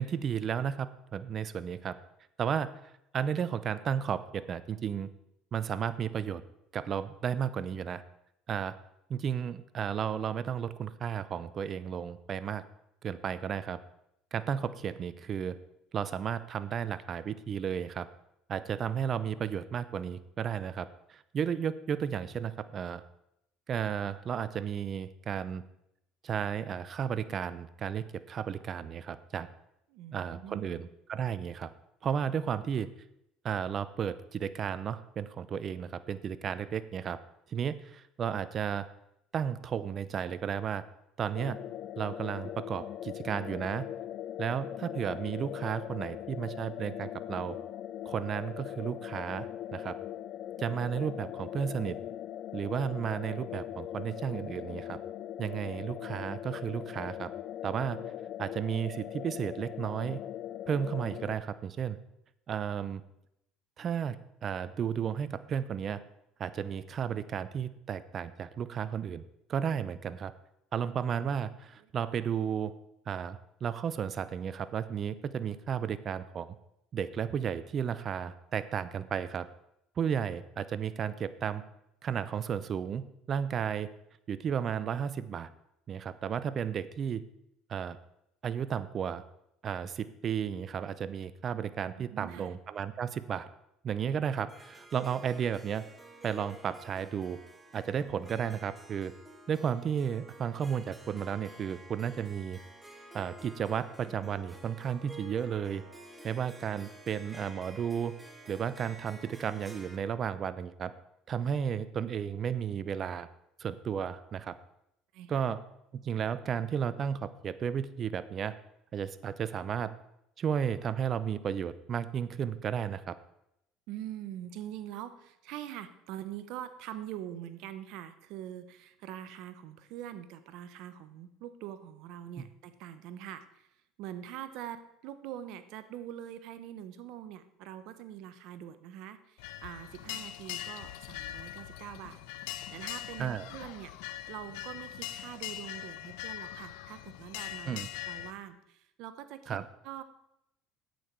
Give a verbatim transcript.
ที่ดีแล้วนะครับแบบในส่วนนี้ครับแต่ว่าอ่าในเรื่องของการตั้งขอบเขตน่ะจริงๆมันสามารถมีประโยชน์กับเราได้มากกว่านี้อยู่นะอ่าจริงๆอ่าเราเราไม่ต้องลดคุณค่าของตัวเองลงไปมากเกินไปก็ได้ครับการตั้งขอบเขตนี่คือเราสามารถทำได้หลากหลายวิธีเลยครับอาจจะทำให้เรามีประโยชน์มากกว่านี้ก็ได้นะครับยกยกยกตัวอย่างเช่นนะครับเอ่ออ่าเราอาจจะมีการใช้อ่าค่าบริการการเรียกเก็บค่าบริการเนี่ยครับจาก อือ่าคนอื่นมก็ได้อย่างงี้ครับเพราะว่าด้วยความที่อ่าเราเปิดกิจการเนาะเป็นของตัวเองนะครับเป็นกิจการเล็กๆเงี้ยครับทีนี้เราอาจจะตั้งธงในใจเลยก็ได้ว่าตอนเนี้ยเรากำลังประกอบกิจการอยู่นะแล้วถ้าเผื่อมีลูกค้าคนไหนที่มาใช้บริการกับเราคนนั้นก็คือลูกค้านะครับจะมาในรูปแบบของเพื่อนสนิทหรือว่ามาในรูปแบบของคนที่จ้างอื่นๆอย่างงี้ครับยังไงลูกค้าก็คือลูกค้าครับแต่ว่า อาจจะมีสิทธิพิเศษเล็กน้อยเพิ่มเข้ามาอีกก็ได้ครับอย่างเช่นอ่าถ้าอ่าดูดวงให้กับเพื่อนคนเนี้ยอาจจะมีค่าบริการที่แตกต่างจากลูกค้าคนอื่นก็ได้เหมือนกันครับอารมณ์ประมาณว่าเราไปดูอ่าเราเข้าสวนสัตว์อย่างงี้ครับแล้วทีนี้ก็จะมีค่าบริการของเด็กและผู้ใหญ่ที่ราคาแตกต่างกันไปครับผู้ใหญ่อาจจะมีการเก็บตามขนาดของส่วนสูงร่างกายอยู่ที่ประมาณหนึ่งร้อยห้าสิบบาทเนี่ยครับแต่ว่าถ้าเป็นเด็กที่อ่า อายุต่ำกว่าอ่าสิบปีอย่างงี้ครับอาจจะมีค่าบริการที่ต่ำลงประมาณเก้าสิบบบาทอย่างงี้ก็ได้ครับลองเอาไอเดียแบบเนี้ยไปลองปรับใช้ดูอาจจะได้ผลก็ได้นะครับคือด้วยความที่ฟังข้อมูลจากคุณมาแล้วเนี่ยคือคุณน่าจะมีอ่ากิจวัตรประจำวันนี่ค่อนข้างที่จะเยอะเลยไม่ว่าการเป็นอ่าหมอดูหรือว่าการทำกิจกรรมอย่างอื่นในระหว่างวันอย่างงี้ครับทำให้ตนเองไม่มีเวลาส่วนตัวนะครับ ใช่ก็จริงๆแล้วการที่เราตั้งขอบเขตด้วยวิธีแบบเนี้ยอาจจะอาจจะสามารถช่วยทำให้เรามีประโยชน์มากยิ่งขึ้นก็ได้นะครับอืมจริงๆแล้วใช่ค่ะตอนนี้ก็ทำอยู่เหมือนกันค่ะคือราคาของเพื่อนกับราคาของลูกดวงของเราเนี่ยแตกต่างกันค่ะเหมือนถ้าจะลูกดวงเนี่ยจะดูเลยภายในหนึ่งชั่วโมงเนี่ยเราก็จะมีราคาด่วนนะคะอ่าสิบห้านาทีก็สามร้อยเก้าสิบเก้าบาทแต่ถ้าเป็นอาเพื่อนเนี่ยเราก็ไม่คิดค่าดูดวงด่วนให้เพื่อนหรอกค่ะถ้าเกิดว่าตอนนั้นอืมเราว่างเราก็จะคิดก็ ครับ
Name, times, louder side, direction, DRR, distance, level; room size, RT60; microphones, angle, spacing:
voice 1, 0.0-2.0 2.4-2.7 3.1-5.1 5.5-6.4 6.7-8.0 8.5-8.8 9.1-12.6 13.0-13.8 14.3-15.6 15.9-18.1 18.5-23.0 23.7-25.6 26.2-29.5 30.1-31.7 32.0-32.9 33.4-37.2 37.5-38.9 39.3-40.8 41.2-41.6 42.0-43.9 44.4-47.6 48.1-50.0 50.6-52.0 52.5-55.0 55.4-57.3 57.6-58.0 58.4-60.2 60.7-62.0 62.5-63.0 63.8-66.0 66.4-69.2 69.5-70.3 70.7-72.7 73.1-76.6 76.9-79.5 80.0-81.6 82.0-83.9 84.3-85.5 85.9-87.2 87.7-88.0 88.4-89.2 89.6-93.5 93.8-95.9 96.2-97.4 97.7-99.1 99.5-102.6 103.1-105.8 106.2-108.1 108.5-110.9 111.3-113.3 113.6-114.5 115.3-115.6 115.9-118.5 118.9-119.9 120.4-123.2 132.4-132.5 143.2-143.5 147.7-147.9 149.5-149.7, right 8 dB, 40° right, 14 dB, 0.6 m, -33 dB
voice 2, 29.9-30.8 91.8-92.5 115.1-115.4 123.9-133.7 134.0-142.2 142.7-143.9 144.3-150.0, right 11 dB, 70° right, 12 dB, 0.9 m, -44 dB
sound 1, 41.3-61.3, left 11 dB, 55° left, 0.4 m, -40 dB
Harp, 94.5-110.0, right 1 dB, 10° right, 1.5 m, -52 dB
sound 2, 139.4-148.3, left 13 dB, 85° left, 0.8 m, -42 dB
10.5 x 8.5 x 4.6 m, 0.80 s
supercardioid pair, 110°, 0 cm